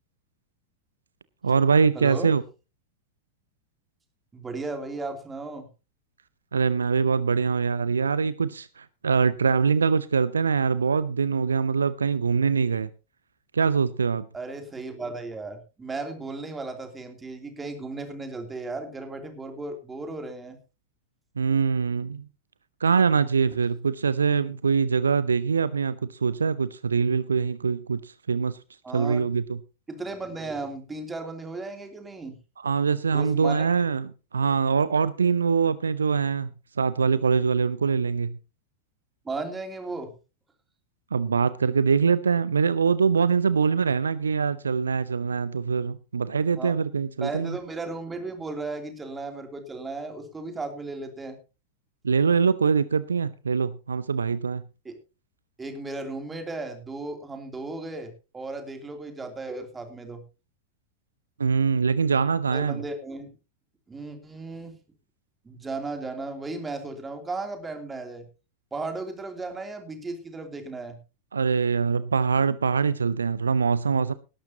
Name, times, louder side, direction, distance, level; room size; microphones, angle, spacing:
voice 1, 1.4-2.4 6.5-12.9 13.5-14.2 21.4-22.2 22.8-28.6 28.9-29.6 32.6-36.5 36.8-38.4 41.1-47.6 52.0-54.6 61.4-62.8 71.3-74.1, right 5 dB, 75° right, 0.6 m, -23 dB
voice 2, 1.9-2.3 4.3-5.6 14.3-20.6 28.8-29.3 29.9-32.4 33.1-33.7 39.2-40.1 46.6-46.7 47.2-51.3 54.8-54.9 55.6-60.2 62.5-63.3 63.9-64.8 65.4-68.2 68.7-71.0, right 3 dB, 15° right, 3.1 m, -35 dB
19.5 x 11.5 x 2.9 m
figure-of-eight pair, 90°, 0 cm